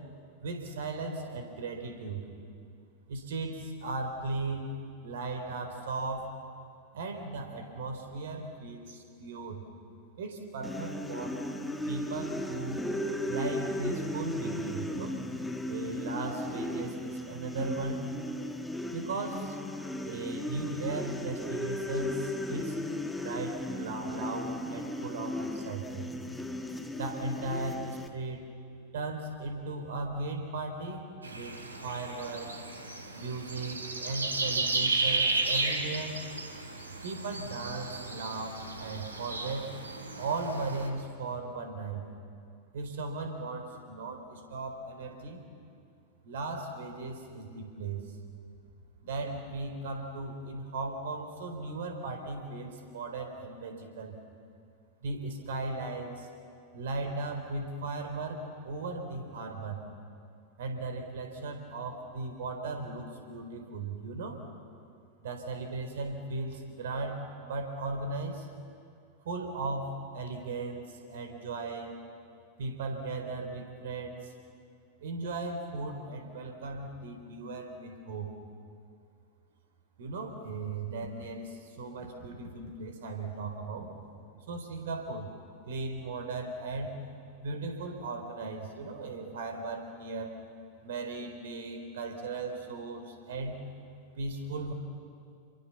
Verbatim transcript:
with silence and gratitude. Streets are clean, lights are soft, and the atmosphere feels pure. It's perfect for people who like peaceful beauty. You know? The Las Vegas is another one because a new air destinations is bright and loud and full of excitement. The entire street turns into a gate party with fireworks, music, and celebrations everywhere. People dance, laugh, and forget all worries for one night. If someone wants non-stop energy, Las Vegas is the place. Then we come to in Hong Kong, so newer party feels modern and magical. The skylines light up with firework over the harbor, and the reflection of the water looks beautiful. You know, the celebration feels grand but organized, full of elegance and joy. People gather with friends, enjoy food, and welcome the new year with hope. You know, eh, then there is so much beautiful place I will talk about. So Singapore, clean, modern, and beautiful, organized. You know, a firework near Marine Day, cultural shows, and peaceful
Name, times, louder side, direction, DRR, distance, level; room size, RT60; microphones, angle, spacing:
voice 1, 0.4-2.2 3.1-4.8 5.0-6.3 6.9-9.6 10.2-11.4 11.9-12.8 13.3-15.2 15.7-18.0 18.9-19.6 20.0-26.1 26.9-28.4 28.9-32.5 33.1-36.2 37.0-39.7 40.2-42.1 42.7-45.4 46.2-48.0 49.0-54.2 55.0-56.3 56.7-59.8 60.6-64.4 65.2-68.5 69.2-71.9 72.6-74.3 75.0-78.3 80.0-84.0 84.5-85.3 85.7-86.9 87.4-90.3 90.8-93.6 94.2-94.7, right 3 dB, 60° right, 5 dB, 4.2 m, -37 dB
sound 1, 10.6-28.1, left 1 dB, 5° left, 1.7 m, -36 dB
sound 2, 31.2-40.9, right 3 dB, 75° right, 2.9 m, -33 dB
29.5 x 23.0 x 7.2 m, 2.3 s
figure-of-eight pair, 90°, 0 cm